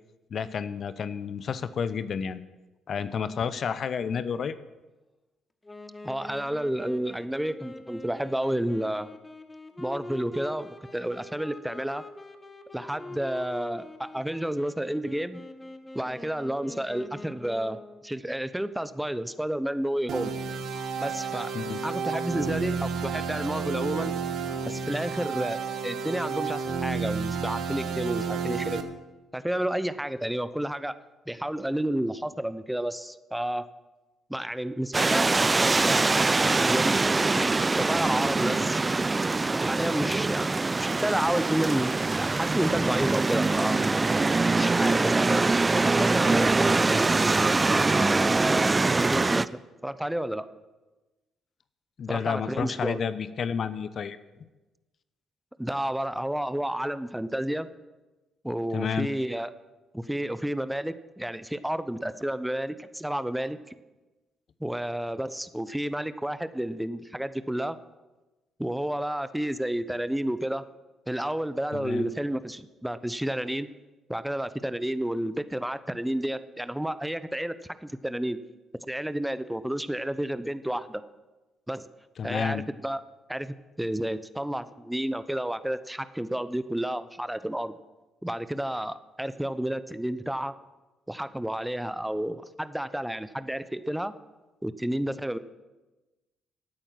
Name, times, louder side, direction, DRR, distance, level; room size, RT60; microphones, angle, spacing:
voice 1, 0.3-2.4 2.9-4.5 21.5-21.8 52.0-54.2 58.7-59.1 71.7-72.1 82.2-82.6, left 6 dB, 55° left, 14 dB, 0.7 m, -30 dB
Wind instrument woodwind instrument, 5.6-18.1, left 2 dB, 20° left, 1.5 m, -44 dB
voice 2, 6.0-9.1 9.8-12.0 12.7-15.4 15.9-17.8 18.0-20.3 21.0-21.5 21.8-24.1 24.6-25.6 25.8-28.9 29.3-30.9 31.3-33.7 34.3-36.1 36.4-37.0 37.3-38.8 39.5-43.8 44.5-45.5 45.8-47.0 47.7-48.7 49.0-49.5 49.8-50.5 52.1-53.0 55.6-57.7 58.4-59.5 59.9-63.6 64.6-67.8 68.6-70.6 71.1-73.7 74.1-77.6 77.8-78.4 78.9-81.0 81.7-81.9 82.2-83.0 83.3-87.7 88.2-90.5 91.1-94.1 94.6-95.4, right 1 dB, 5° right, 14 dB, 0.8 m, -31 dB
sound 1, 20.1-28.8, right 5 dB, 60° right, 1.1 m, -31 dB
sound 2, 34.9-49.5, right 3 dB, 25° right, 0.5 m, -23 dB
16.0 x 9.0 x 6.1 m, 1.1 s
hypercardioid pair, 45°, 0 cm